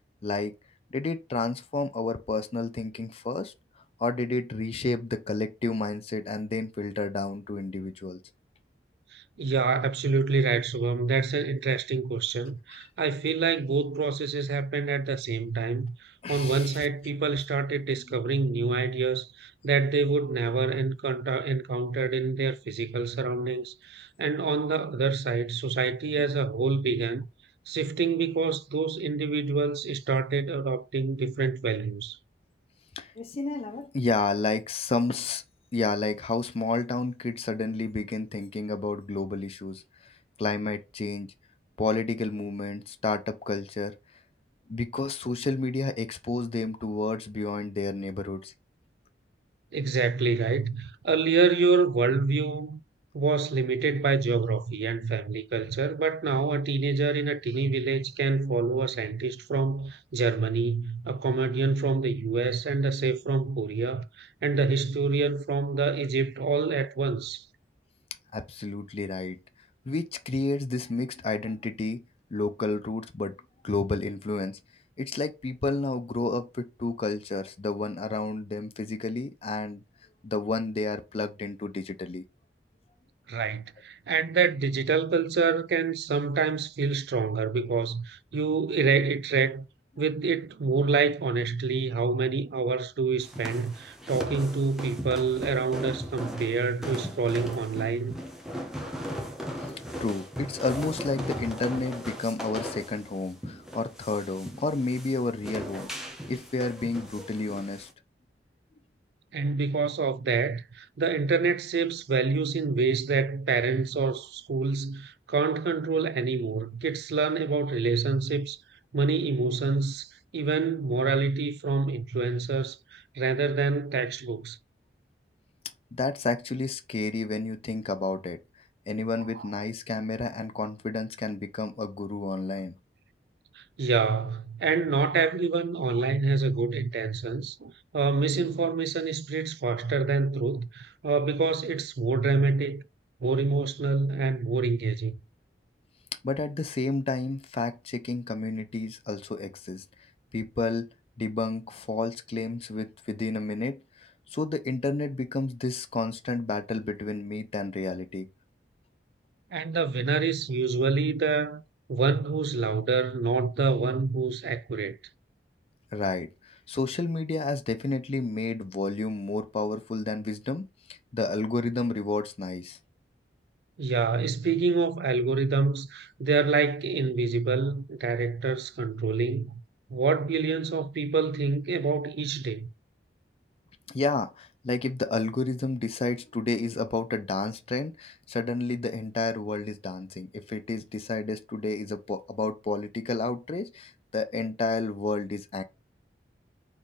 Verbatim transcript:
Like, did it transform our personal thinking first, or did it reshape the collective mindset and then filter down to individuals? Yeah, absolutely right, Shubham. That's an interesting question. I feel like both processes happened at the same time. On one side, people started discovering new ideas that they would never encounter encountered in their physical surroundings. And on the other side, society as a whole began shifting because those individuals started adopting different values. Yeah, like some, s- yeah, like how small town kids suddenly begin thinking about global issues, climate change, political movements, startup culture, because social media exposed them to words beyond their neighborhoods. Exactly right. Earlier, your worldview was limited by geography and family culture, but now a teenager in a teeny village can follow a scientist from Germany, a comedian from the U S, and a chef from Korea, and the historian from the Egypt all at once. Absolutely right. Which creates this mixed identity, local roots but global influence. It's like people now grow up with two cultures, the one around them physically and the one they are plugged into digitally. Right. And that digital culture can sometimes feel stronger because you ira- interact with it more like honestly, how many hours do we spend talking to people around us compared to scrolling online? True. It's almost like the internet become our second home or third home or maybe our real home if we are being brutally honest. And because of that, the internet shapes values in ways that parents or schools can't control anymore. Kids learn about relationships, money, emotions, even morality from influencers rather than textbooks. That's actually scary when you think about it. Anyone with nice camera and confidence can become a guru online. Yeah, and not everyone online has a good intentions. Uh, misinformation spreads faster than truth uh, because it's more dramatic, more emotional, and more engaging. But at the same time, fact checking communities also exist. People debunk false claims with within a minute. So the internet becomes this constant battle between myth and reality. And the winner is usually the one who's louder, not the one who's accurate. Right. Social media has definitely made volume more powerful than wisdom. The algorithm rewards nice. Yeah, speaking of algorithms, they're like invisible directors controlling what billions of people think about each day. Yeah, like if the algorithm decides today is about a dance trend, suddenly the entire world is dancing. If it is decided today is a po- about political outrage, the entire world is act.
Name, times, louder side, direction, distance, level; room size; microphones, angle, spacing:
voice 1, 0.2-0.5 0.9-3.5 4.0-8.2 12.7-12.8 16.2-16.8 33.0-35.4 35.7-40.1 40.4-41.3 41.8-43.9 44.7-48.5 68.3-69.4 69.9-72.0 72.3-73.3 73.6-74.6 75.0-79.8 80.2-82.2 98.8-98.9 99.6-99.7 100.0-105.9 106.3-107.9 125.9-128.4 128.9-132.8 146.2-149.8 150.3-150.9 151.2-158.3 165.9-172.8 183.9-195.6, left 3 dB, 35° left, 0.4 m, -31 dB
voice 2, 9.1-16.0 16.3-27.3 27.7-32.2 49.7-52.8 53.1-67.4 83.3-89.7 90.0-98.2 109.3-118.6 118.9-124.6 129.3-129.4 133.6-142.8 143.2-145.1 159.5-161.6 161.9-165.0 173.8-179.6 179.9-182.7, right 4 dB, 65° right, 0.4 m, -27 dB
sound 1, 93.2-107.9, equal, 5° right, 0.8 m, -38 dB
4.2 x 3.5 x 3.1 m
head